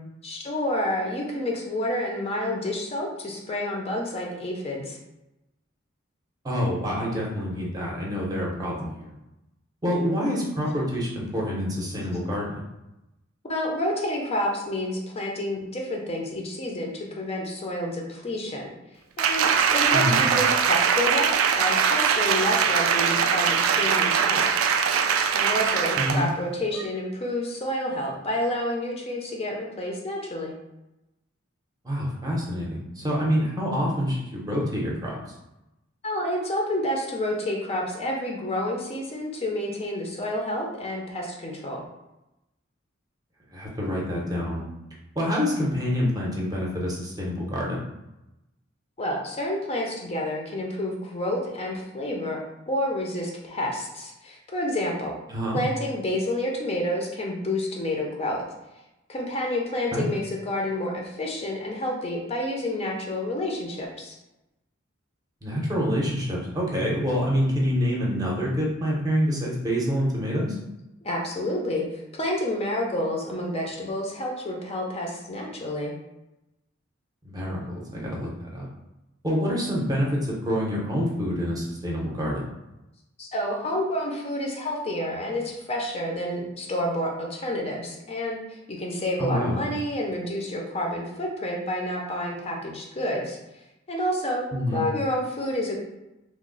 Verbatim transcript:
Sure, you can mix water and mild dish soap to spray on bugs like aphids. Well, rotating crops means planting different things each season to prevent soil depletion. And it helps reduce crop buildup by fostering less likely climate change effects. And also, crop rotation improves soil health by allowing nutrients to get replaced naturally. Well, it's often best to rotate crops every growing season to maintain the soil health and pest control. Well, certain plants together can improve growth and flavor or resist pests. For example, planting basil near tomatoes can boost tomato growth. Companion planting makes a garden more efficient and healthy by using natural relationships. Natural relationships. Okay. Well, I mean, can you name another good plant pairing besides basil and tomatoes? Planting marigolds among vegetables helps repel pests naturally. So, homegrown food is healthier and it's fresher than store-bought alternatives. And you can save a lot of money and reduce your carbon footprint by not buying packaged goods. And also, growing your own food is a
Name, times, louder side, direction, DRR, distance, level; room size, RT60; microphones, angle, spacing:
voice 1, 0.2-5.0 10.1-10.4 13.4-18.7 19.2-24.8 25.3-30.5 36.0-41.8 49.0-52.4 52.7-55.2 55.5-58.4 59.1-64.1 71.0-75.9 83.2-93.4 93.9-94.4 94.7-95.8, left 1 dB, 30° left, -1 dB, 0.5 m, -29 dB
voice 2, 6.4-9.1 9.8-12.6 19.9-20.2 26.0-26.3 31.8-35.2 43.5-44.6 45.2-47.8 55.3-55.6 59.9-60.1 65.4-70.6 77.2-78.7 79.2-82.5 89.2-89.6 94.5-94.8, equal, 20° right, -4 dB, 0.7 m, -27 dB
Applause, 19.2-26.3 26.7-26.8, right 7 dB, 85° right, 0.3 m, -22 dB
2.9 x 2.0 x 3.8 m, 0.94 s
head